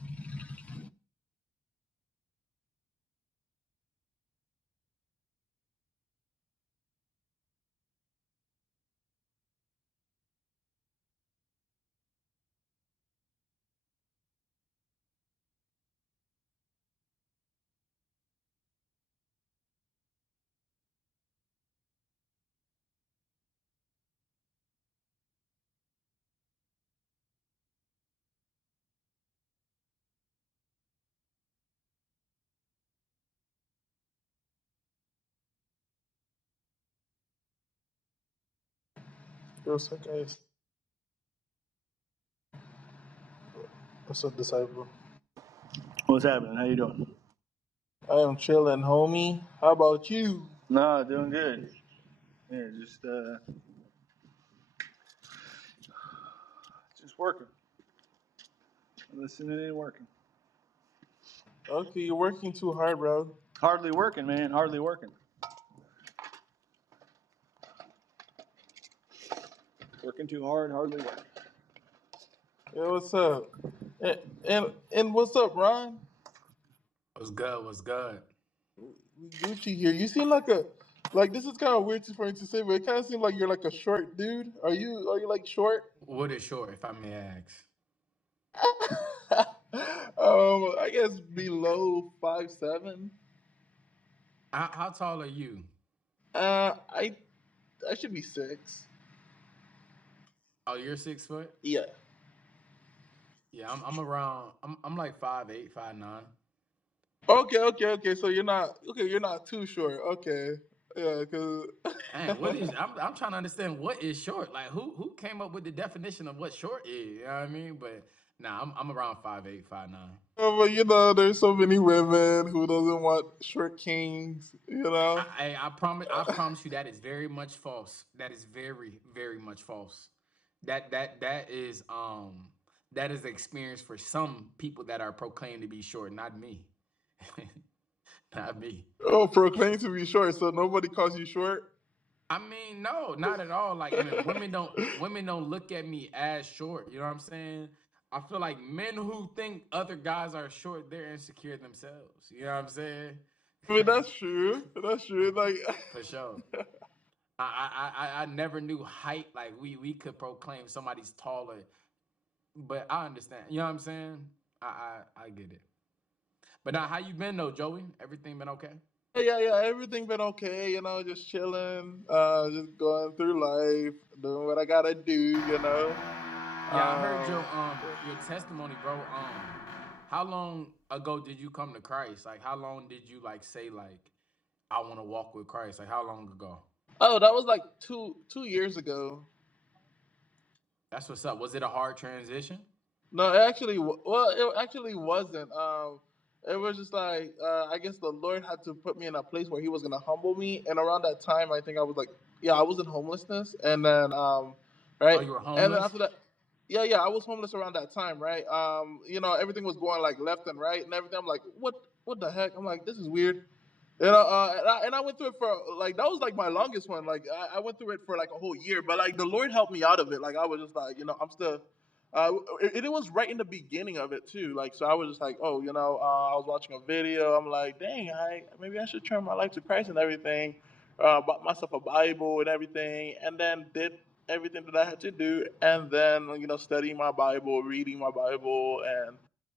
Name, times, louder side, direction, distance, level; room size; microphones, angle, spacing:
voice 1, 0.1-0.9 39.6-40.4 43.4-44.9 48.1-50.5 61.7-63.3 72.7-73.5 74.0-74.2 74.4-76.0 78.8-78.9 79.2-80.6 81.1-85.8 88.5-93.1 96.3-97.2 97.8-98.8 101.6-101.9 107.3-110.6 111.0-112.5 120.4-124.4 124.7-125.2 126.1-126.4 139.0-141.6 143.2-143.3 143.9-144.4 144.8-145.0 153.7-156.0 156.5-156.6 169.1-176.0 176.7-177.4 177.8-177.9 187.0-189.2 193.1-196.0 196.4-202.1 202.4-204.5 205.0-205.2 205.5-206.1 206.7-211.7 212.1-213.4 214.0-221.6 222.1-230.5 231.0-233.9 234.3-239.2, left 3 dB, 20° left, 0.5 m, -28 dB
voice 2, 45.6-47.1 50.7-51.7 52.5-53.4 54.8-54.9 55.2-56.4 57.2-57.3 59.1-59.9 61.3-61.8 63.6-65.0 65.4-65.6 66.2-66.3 67.6-67.7 69.1-69.5 70.0-71.5 73.8-73.9 79.3-79.7, right 9 dB, 60° right, 0.4 m, -31 dB
voice 3, 77.2-78.2 86.1-87.6 91.4-91.5 94.5-95.7 100.7-101.5 103.5-106.3 112.1-118.0 118.4-120.2 125.2-130.1 130.6-132.5 132.9-136.6 137.2-137.5 138.1-138.8 139.6-139.7 142.3-147.7 148.1-153.2 153.6-153.9 154.5-154.6 155.2-155.3 155.9-156.4 157.4-161.6 162.5-164.3 164.6-165.6 166.5-168.8 176.7-179.5 180.1-184.0 184.7-186.6 190.9-192.6 205.1-205.9, right 3 dB, 20° right, 0.8 m, -38 dB
sound 1, 175.3-180.2, left 3 dB, 85° left, 2.0 m, -40 dB
15.0 x 15.0 x 2.3 m
cardioid pair, 150°, 6 cm